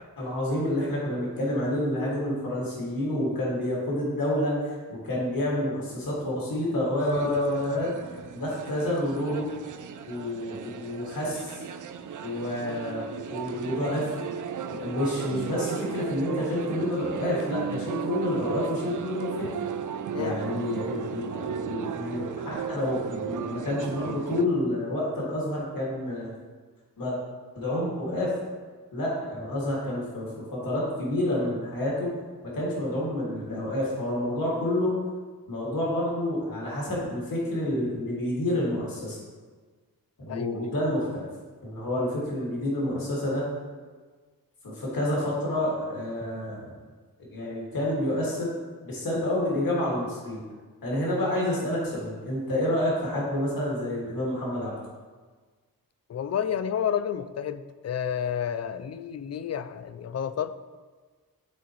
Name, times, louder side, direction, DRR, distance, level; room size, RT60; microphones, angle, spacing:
voice 1, 0.2-7.9 8.3-9.5 10.1-11.6 12.2-14.1 14.7-19.3 20.1-26.3 27.0-27.2 27.5-28.3 28.9-32.1 32.5-34.9 35.5-39.2 40.2-41.2 41.6-43.4 44.6-46.8 47.3-48.5 48.8-50.4 50.8-54.7, left 1 dB, 65° left, -5 dB, 2.2 m, -29 dB
sound 1, 7.0-24.5, right 7 dB, 55° right, 0.5 m, -35 dB
voice 2, 56.1-60.6, left 8 dB, 45° left, 13 dB, 0.4 m, -30 dB
12.0 x 4.0 x 3.1 m, 1.4 s
cardioid pair, 70°, 36 cm